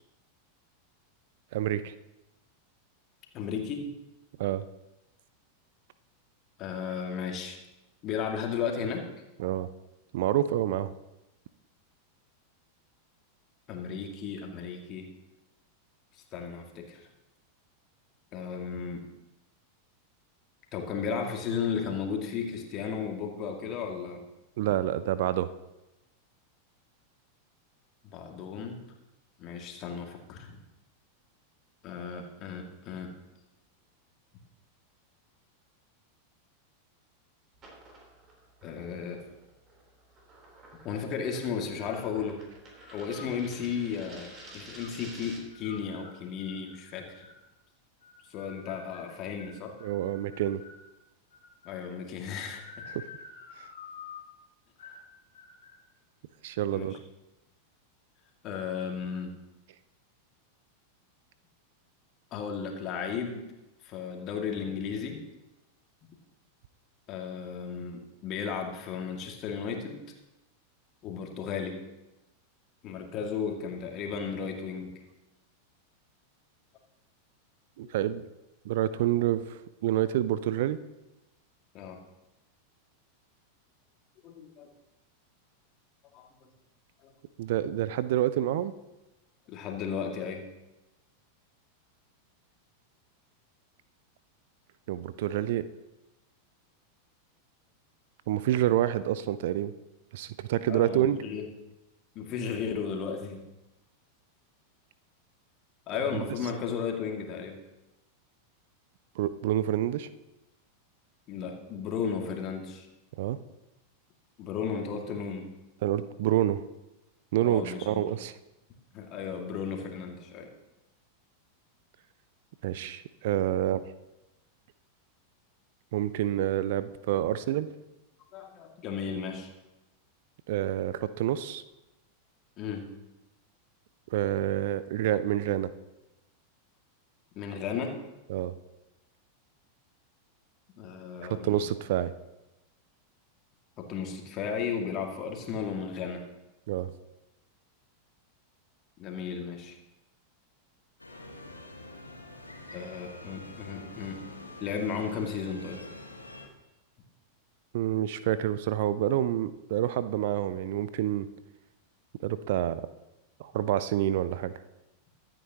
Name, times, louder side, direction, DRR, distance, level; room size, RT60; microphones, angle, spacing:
voice 1, 1.5-1.9 4.4-4.6 9.4-9.7 10.1-10.9 24.6-25.5 49.8-50.6 52.9-53.0 53.6-53.7 56.4-57.0 77.8-78.2 78.6-80.8 87.4-88.7 94.9-95.6 98.3-99.7 100.1-101.2 106.1-106.2 109.2-110.1 113.2-113.4 115.8-116.6 117.3-118.4 122.6-123.8 125.9-127.7 130.5-131.6 134.1-135.7 138.3-138.5 141.3-142.1 146.7-146.9 157.7-161.3 162.2-162.8 163.4-164.5, right 12 dB, 55° right, 15 dB, 0.5 m, -28 dB
voice 2, 3.3-3.9 6.6-7.6 8.0-9.1 13.7-15.1 16.3-17.1 18.3-19.0 20.7-24.2 28.0-28.8 29.4-30.6 31.8-33.1 38.6-39.2 40.8-42.4 42.9-47.3 48.3-49.7 51.6-52.8 54.8-55.0 56.7-57.0 58.4-59.3 62.3-63.5 63.8-65.2 67.1-70.0 71.0-71.8 72.8-74.9 77.8-77.9 81.7-82.0 84.2-84.7 86.1-86.5 87.0-87.1 89.5-90.5 100.7-101.5 102.1-103.4 105.9-107.6 111.3-112.9 114.4-115.5 117.4-118.2 118.9-120.5 128.3-129.5 132.6-132.9 137.4-138.0 140.8-141.7 143.8-146.3 149.0-149.8 152.7-154.3 154.6-155.8, left 6 dB, 35° left, 2 dB, 2.2 m, -34 dB
sound 1, 37.5-45.6, right 2 dB, 30° right, 3.8 m, -51 dB
sound 2, 41.8-42.2 42.7-43.3 44.0-45.0 45.5-47.4 48.0-50.8 51.3-51.9 52.4-54.3 54.8-55.1 55.3-55.8, left 5 dB, 65° left, 3.0 m, -49 dB
sound 3, 151.0-156.5, left 2 dB, 85° left, 1.5 m, -46 dB
23.5 x 9.0 x 3.0 m, 0.98 s
figure-of-eight pair, 90°, 0 cm